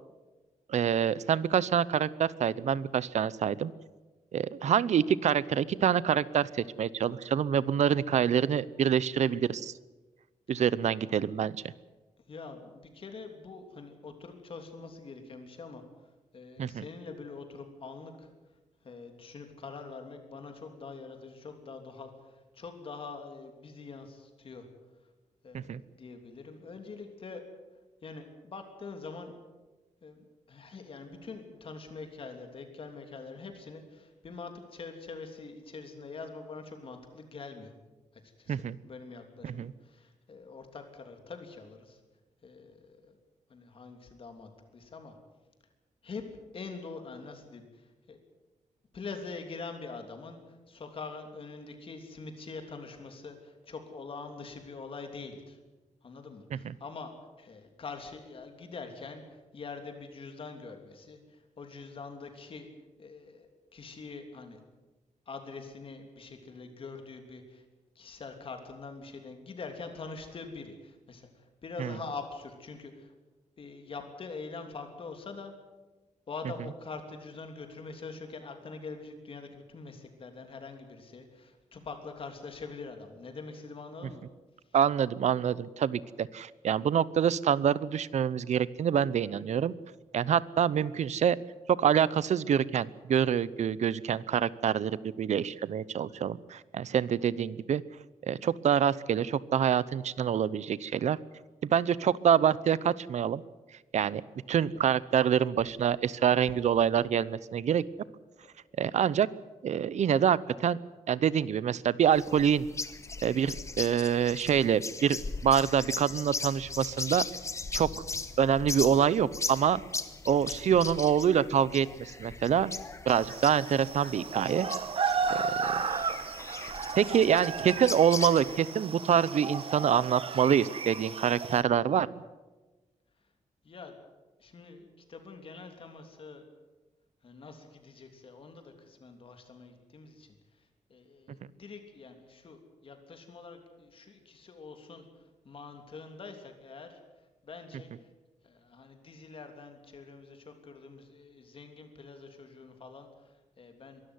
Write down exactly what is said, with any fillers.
Ee, sen birkaç tane karakter saydın, ben birkaç tane saydım. Ee, hangi iki karakter, iki tane karakter seçmeye çalışalım ve bunların hikayelerini birleştirebiliriz. Üzerinden gidelim bence. Ya bir kere bu hani oturup çalışılması gereken bir şey ama Hı e, hı. seninle böyle oturup anlık e, düşünüp karar vermek bana çok daha yaratıcı, çok daha doğal, çok daha e, bizi yansıtıyor e, Hı hı. diyebilirim. Öncelikle yani baktığın zaman e, yani bütün tanışma hikayeleri, denk gelme hikayeleri hepsini bir mantık çerçevesi içerisinde yazmak bana çok mantıklı gelmiyor Hı açıkçası. hı. Benim Hı hı. yaklaşımım. E, ortak karar tabii ki alırız. E, Hani hangisi daha mantıklıysa ama hep en doğru yani nasıl diyeyim? E, Plazaya giren bir adamın sokağın önündeki simitçiye tanışması çok olağan dışı bir olay değildir. Anladın mı? Hı hı. Ama e, karşıya giderken yerde bir cüzdan görmesi, o cüzdandaki e, kişiyi hani adresini bir şekilde gördüğü bir kişisel kartından bir şeyden giderken tanıştığı biri. Mesela biraz Hı daha absürt çünkü e, yaptığı eylem farklı olsa da o hı. adam Hı. o kartı cüzdanı götürmeye çalışırken aklına gelebilecek dünyadaki bütün mesleklerden herhangi birisi Tupac'la karşılaşabilir adam. Ne demek istediğimi Hı anladın mı? hı. Anladım, anladım. Tabii ki de. Yani bu noktada standarda düşmememiz gerektiğini ben de inanıyorum. Yani hatta mümkünse çok alakasız görüken, görü, gö- gözüken karakterleri birbiriyle eşlemeye çalışalım. Yani sen de dediğin gibi e, çok daha rastgele, çok daha hayatın içinden olabilecek şeyler. Ki bence çok daha abartıya kaçmayalım. Yani bütün karakterlerin başına esrarengiz olaylar gelmesine gerek yok. E, ancak e, yine de hakikaten yani dediğin gibi mesela bir alkolün e, bir e, şeyle bir barda bir kadınla tanışmasında çok önemli bir olay yok ama o C E O'nun oğluyla kavga etmesi mesela birazcık daha enteresan bir hikaye. E, peki yani kesin olmalı, kesin bu tarz bir insanı anlatmalıyız dediğin karakterler var mı? Ya şimdi kitabın genel teması e, nasıl gidecekse onda da kısmen doğaçlamaya gittiğimiz için e, direkt yani şu yaklaşım olarak e, şu ikisi olsun mantığındaysak eğer bence e, hani dizilerden çevremizde çok gördüğümüz e, zengin plaza çocuğunu falan e, ben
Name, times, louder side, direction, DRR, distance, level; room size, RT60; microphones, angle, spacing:
voice 1, 0.7-3.7 4.3-9.7 10.5-11.5 16.6-16.8 25.5-25.8 38.5-38.8 39.4-39.7 56.5-56.7 71.8-71.9 84.7-89.7 90.1-91.4 91.7-97.8 98.3-101.2 101.6-103.4 103.9-104.2 104.5-107.8 108.8-109.3 109.6-110.8 111.1-112.7 113.2-117.2 117.7-118.1 118.4-119.8 120.3-122.7 123.1-124.7 125.3-125.4 125.7-125.8 127.0-132.1, right 8 dB, 70° right, 19 dB, 0.7 m, -26 dB
voice 2, 12.3-18.3 18.8-24.7 25.4-27.4 28.0-29.3 30.0-37.7 38.4-42.0 42.4-43.2 43.5-45.2 46.0-46.2 46.5-48.2 48.9-55.6 56.0-62.7 63.0-64.6 65.3-67.6 67.9-73.1 73.6-75.5 76.3-84.2 84.6-84.8 108.4-108.8 124.6-124.9 125.5-125.7 133.6-134.0 134.4-136.4 137.2-147.0 147.4-148.1 148.4-154.0, left 4 dB, 45° left, 5 dB, 3.1 m, -45 dB
sound 1, 112.1-128.6, left 3 dB, 25° left, 1.0 m, -38 dB
sound 2, 123.1-131.6, right 5 dB, 50° right, 1.4 m, -34 dB
23.5 x 13.0 x 9.5 m, 1.2 s
wide cardioid pair, 170°, 13 cm